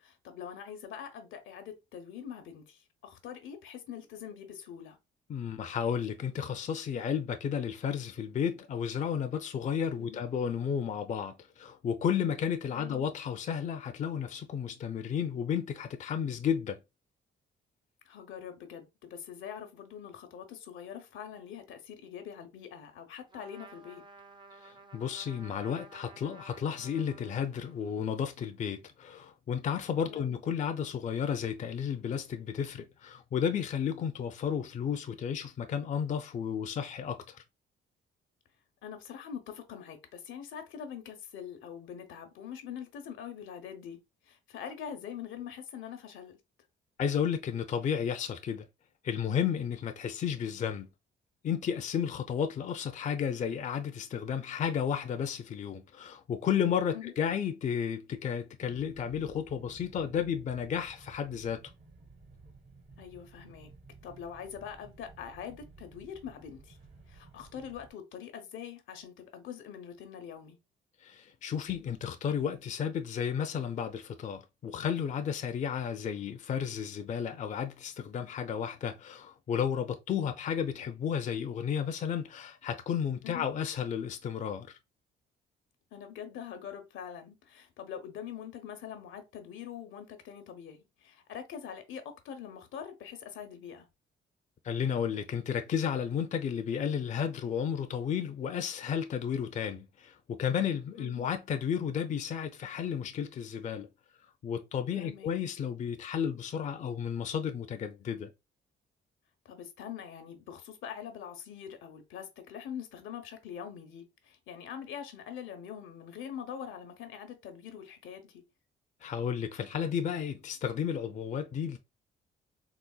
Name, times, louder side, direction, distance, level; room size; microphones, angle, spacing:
voice 1, 0.0-5.0 10.0-10.2 12.7-13.1 18.1-24.0 30.1-30.4 38.8-44.0 44.2-46.4 56.9-57.1 63.0-63.7 64.0-66.8 67.1-70.6 83.2-83.4 85.9-93.9 101.0-101.3 105.0-105.3 109.4-118.4, left 8 dB, 80° left, 0.7 m, -44 dB
voice 2, 5.3-16.8 24.6-37.4 47.0-48.7 49.0-50.9 51.4-61.7 71.0-84.7 94.6-103.9 104.4-108.3 119.0-121.8, left 8 dB, 40° left, 0.4 m, -33 dB
Trumpet, 23.3-27.9, right 3 dB, 25° right, 0.4 m, -53 dB
ambience Vienna underground train inside, 58.6-67.9, right 3 dB, 65° right, 1.5 m, -55 dB
3.9 x 2.1 x 2.2 m
cardioid pair, 90°, 20 cm